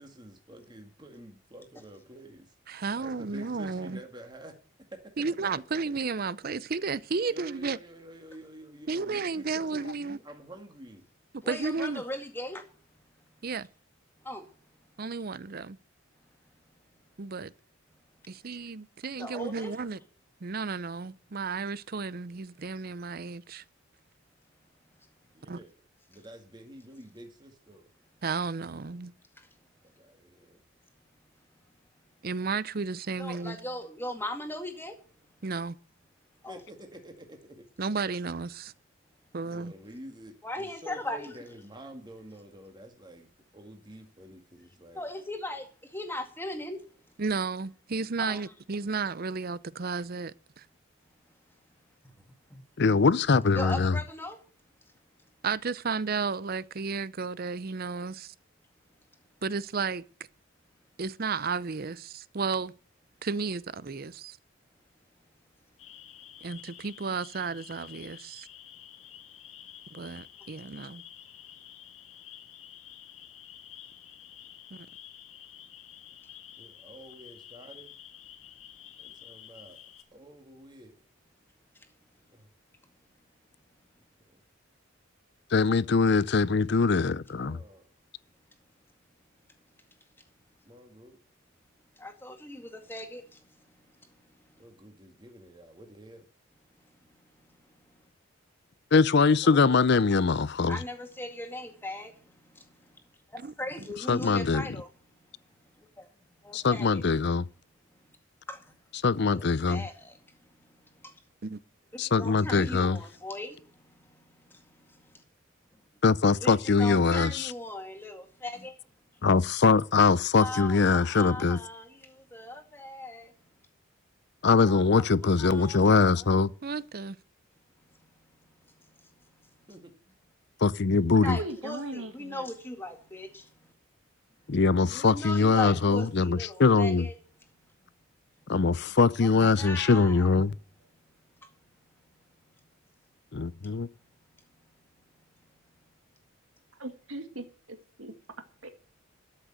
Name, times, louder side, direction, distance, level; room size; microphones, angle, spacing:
voice 1, 0.0-2.5 3.0-4.6 4.9-5.2 7.3-11.0 25.3-25.7 26.1-27.9 29.8-30.6 36.5-37.7 39.4-45.1 76.6-78.0 79.0-80.9 82.3-82.5 84.2-84.4 87.3-87.9 90.6-91.2 94.6-96.3 129.7-129.9, right 1 dB, 20° right, 2.0 m, -49 dB
voice 2, 2.7-4.0 5.2-7.8 8.9-10.2 11.5-12.0 13.4-13.7 15.0-15.8 17.2-17.5 18.3-20.0 20.4-23.6 25.5-25.6 28.2-29.1 32.2-33.6 35.4-35.8 37.8-38.7 39.3-39.7 47.2-50.6 55.4-58.3 59.4-60.0 61.0-62.7 63.2-64.4 66.4-68.5 69.9-71.0 103.4-103.5 109.8-109.9 111.4-111.6 126.6-127.2, right 4 dB, 45° right, 0.6 m, -33 dB
voice 3, 11.4-12.7 14.2-14.5 19.2-20.0 29.4-29.5 33.2-35.0 36.4-36.6 40.4-41.4 44.9-46.8 48.2-48.4 52.5-52.6 53.5-54.4 92.0-94.1 97.6-98.0 99.6-99.7 100.7-103.0 103.3-104.9 105.8-106.1 106.4-107.0 108.1-108.2 108.5-108.7 109.3-111.2 111.9-115.2 116.4-116.5 116.8-118.8 120.4-123.3 124.5-125.0 125.4-126.2 128.7-129.1 129.4-129.5 131.2-133.7 134.9-137.1 139.3-140.4 141.4-141.5, left 1 dB, 10° left, 2.1 m, -39 dB
voice 4, 52.8-54.0 85.5-87.6 98.9-100.8 104.1-104.7 106.5-107.5 108.9-109.8 112.0-113.0 116.0-117.5 119.2-121.6 124.4-126.5 130.6-131.4 134.5-137.1 138.5-140.5 143.3-143.9, left 4 dB, 55° left, 0.5 m, -22 dB
sound 1, 65.8-80.0, left 10 dB, 85° left, 1.8 m, -50 dB
voice 5, 131.2-132.5 146.8-148.1 148.6-148.7, right 2 dB, 90° right, 2.0 m, -39 dB
13.0 x 6.4 x 9.0 m
head